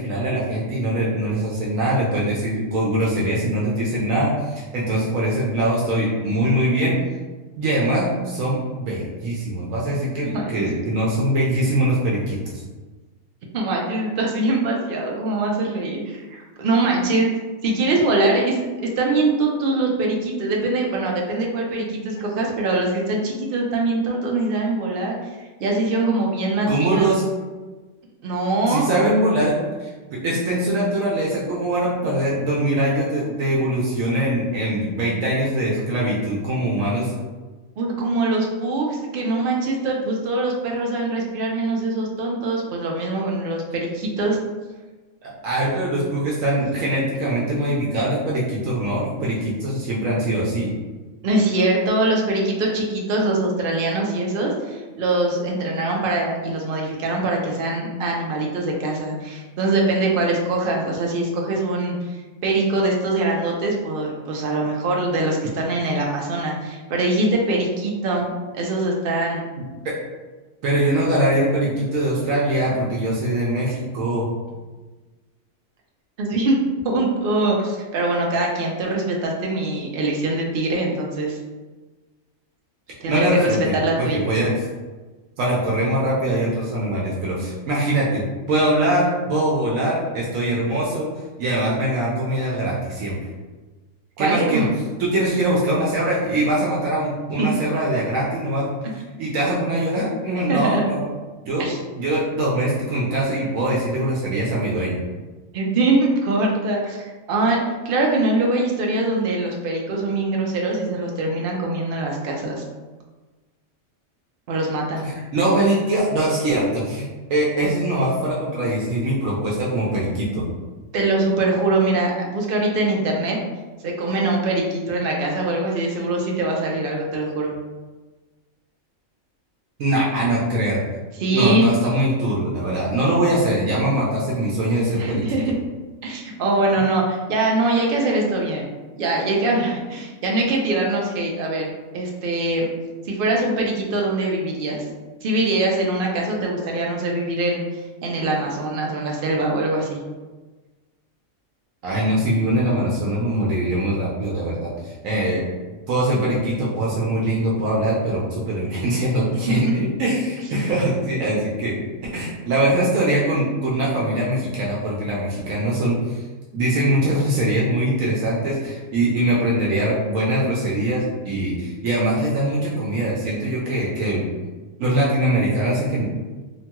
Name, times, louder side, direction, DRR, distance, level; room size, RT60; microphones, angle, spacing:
voice 1, 0.0-7.0 7.6-12.6 26.7-27.2 28.7-29.5 29.8-37.1 45.2-50.7 69.6-70.0 70.6-74.3 83.1-84.7 85.4-91.1 91.4-93.2 94.2-94.7 95.0-98.7 99.2-101.1 101.4-105.0 115.0-120.5 129.8-130.8 131.3-135.4 151.8-155.4 155.9-161.8 162.0-166.2 166.5-174.2 174.8-176.0, right 1 dB, 75° right, -5 dB, 1.0 m, -22 dB
voice 2, 13.5-17.3 17.6-25.2 25.6-27.1 28.2-28.9 37.8-44.4 51.2-62.0 62.4-69.4 76.2-76.6 76.8-81.4 83.0-83.5 83.8-84.3 94.2-94.7 97.4-97.5 100.5-100.8 101.6-101.8 105.5-107.6 107.8-112.6 114.5-115.1 120.9-123.4 123.8-127.5 131.2-131.7 134.9-135.5 136.0-138.7 139.0-142.7 143.1-144.8 145.2-147.6 148.0-150.0 159.5-159.7, right 2 dB, 60° right, -1 dB, 0.6 m, -23 dB
2.9 x 2.8 x 2.2 m, 1.2 s
omnidirectional pair, 1.4 m